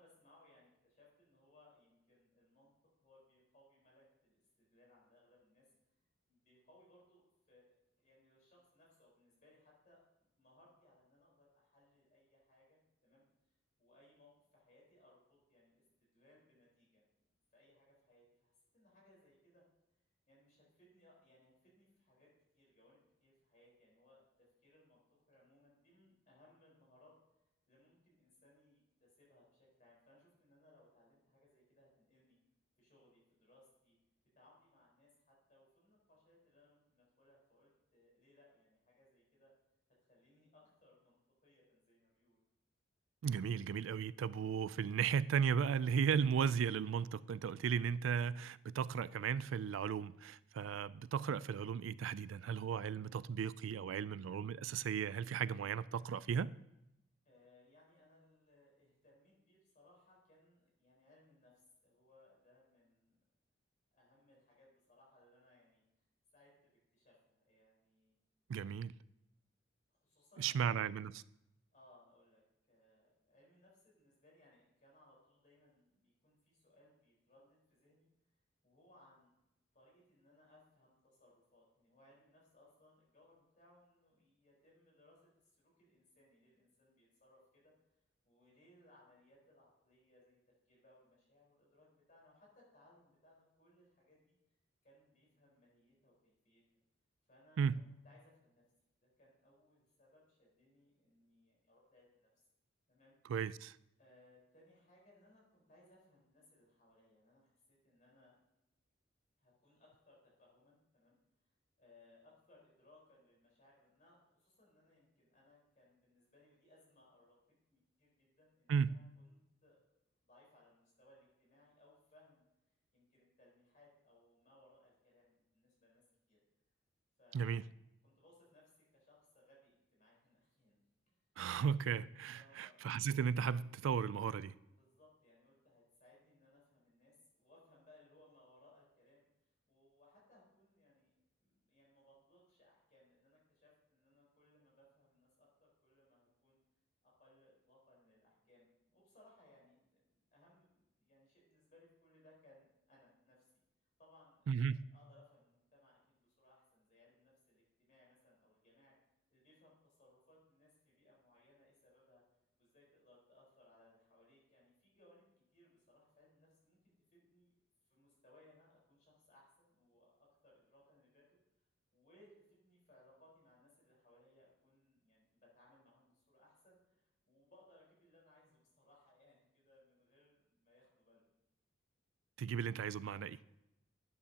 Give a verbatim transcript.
اسمعوا يعني اكتشفت ان هو يمكن المنطق هو بيقوي ملكه الاستدلال عند اغلب الناس، بيقوي برضه في يعني للشخص نفسه او بالنسبه لي حتى مهارتي على ان انا اقدر احلل اي حاجه تمام، واي موقف في حياتي اربط يعني الاستدلال بنتيجه في اي حاجه في حياتي. حسيت ان حاجه زي كده يعني مش هتفيدني، يعني هتفيدني في حاجات كتير، جوانب كتير في حياتي. يعني هو التفكير المنطقي عموما دي من اهم المهارات اللي ممكن انسان يكتسبها بشكل عام. فانا شفت ان انا لو اتعلمت حاجه زي كده هتنقلني في شغلي، في دراستي، في تعاملي مع الناس حتى، وفي النقاشات اللي انا ممكن ادخلها. فقلت ليه لا، يعني حاجه زي كده هتخليني اكثر منطقيه زي ما بيقولوا. جميل، جميل أوي. طب وفي الناحية التانية بقى اللي هي الموازية للمنطق، أنت قُلت لي إن أنت بتقرأ كمان في العلوم، فبتقرأ في العلوم إيه تحديدًا؟ هل هو علم تطبيقي أو علم من العلوم الأساسية؟ هل في حاجة معيّنة بتقرأ فيها؟ آآ يعني أنا اللي اهتميت بيه بصراحة كان يعني علم النفس، هو ده من أهم الحاجات بصراحة اللي أنا يعني سعدت باكتشافها. يعني جميل. خصوصًا إن اشمعنى علم النفس؟ آه هاقول لك، آه، علم النفس بالنسبة لي يعني كان على طول دايمًا بيكون في سؤال بيتردد في ذهني، وهو عن طريقة إن أنا أفهم تصرفاتي. يعني هو علم النفس أصلًا الجوهر بتاعه إنه يتم دراسة السلوك الإنساني، ليه الإنسان بيتصرف كده، وليه العمليات العقلية زي التفكير بقى والمشاعر والإدراك بتاعنا وحتى التعلم بتاعنا، كل الحاجات دي كان بيفهم ماهيتها وكيفيتها. فأنا أنا إمم. كنت عايز أفهم نفسي، ده كان أول سبب شدني إني يعني أروح لعلم النفس. تمام. كويس. آآ تاني حاجة إن أنا كنت عايز أفهم الناس اللي حواليّا، يعني أنا حسيت إن أنا هاكون أكثر تفهُّمًا. تمام. آآ أكثر إدراكًا للمشاعر، لإن أنا خصوصًا إن أنا يمكن أنا كان بالنسبة لي ودي أزمة أرّقتني كتير جدًا، إن أنا إمم. كنت ضعيف على المستوى الاجتماعي أو فهم يمكن التلميحات أو ما وراء الكلام بالنسبة لناس كتير، جميل. فكنت باوصف نفسي كشخص غبي اجتماعيًا أحيانًا. أوكي. آه. فحسيت إن أنت حابب تطوّر المهارة دي. بالضبط، يعني قُلت هتساعدني إن أنا أفهم الناس، وأفهم بقى اللي هو ما وراء الكلام، وحتى هاكون يعني يعني ما باطلقش أحكام، لإن أنا اكتشفت إن أنا كل ما بافهم الناس أكتر، كل ما هاكون أقل إطلاقًا للأحكام. وبصراحة يعني أهم يعني شيء بالنسبة لي في كل ده كان أنا نفسي. طبعًا عشان اهم. أقدر أفهم المجتمع أكيد بصورة أحسن زي علم النفس الاجتماعي مثلًا أو الجماعي، اللي بيفهم تصرفات الناس في بيئة معينة إيه سببها، وإزاي تقدر تأثّر على اللي حواليك. يعني في جوانب كتير بصراحة في علم النفس ممكن تفيدني في مستواي أنا أكون شخص أحسن وأكثر إدراكًا لذاته، وتفيدني في علاقاتي مع الناس اللي حواليّا أكون يعني باتعامل معاهم بصورة أحسن، وباقدر أجيب اللي أنا عايزه بصراحة يعني كده من غير ما ياخدوا بالهم. تجيب اللي أنت عايزه بمعنى إيه؟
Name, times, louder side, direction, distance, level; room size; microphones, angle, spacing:
voice 1, 0.0-2.7 3.0-5.6 6.3-10.0 10.4-13.3 13.8-15.8 16.1-17.0 17.5-19.6 20.3-27.1 27.7-32.4 32.8-33.9 34.3-39.5 40.1-42.4 57.2-63.1 63.9-65.8 66.3-68.1 69.9-70.8 71.7-72.4 72.7-78.1 78.6-79.4 79.7-87.7 88.2-90.4 90.6-94.3 94.8-96.6 97.3-98.6 99.0-102.3 102.9-103.2 104.0-108.3 109.4-111.2 111.8-119.8 120.3-122.4 122.9-126.4 127.2-127.6 128.0-130.8 131.1-131.2 132.3-132.8 134.7-139.2 139.7-141.1 141.4-146.6 147.0-153.4 154.0-158.9 159.3-162.2 162.6-165.2 165.5-167.5 167.9-171.2 171.9-181.2, left 1 dB, 40° left, 4.4 m, -68 dB
voice 2, 43.2-56.6 68.5-68.9 70.4-71.1 97.6-97.8 103.3-103.8 118.7-118.9 127.3-127.6 131.4-134.5 154.5-154.8 182.4-183.4, right 7 dB, 90° right, 0.3 m, -35 dB
12.0 x 9.7 x 2.9 m
head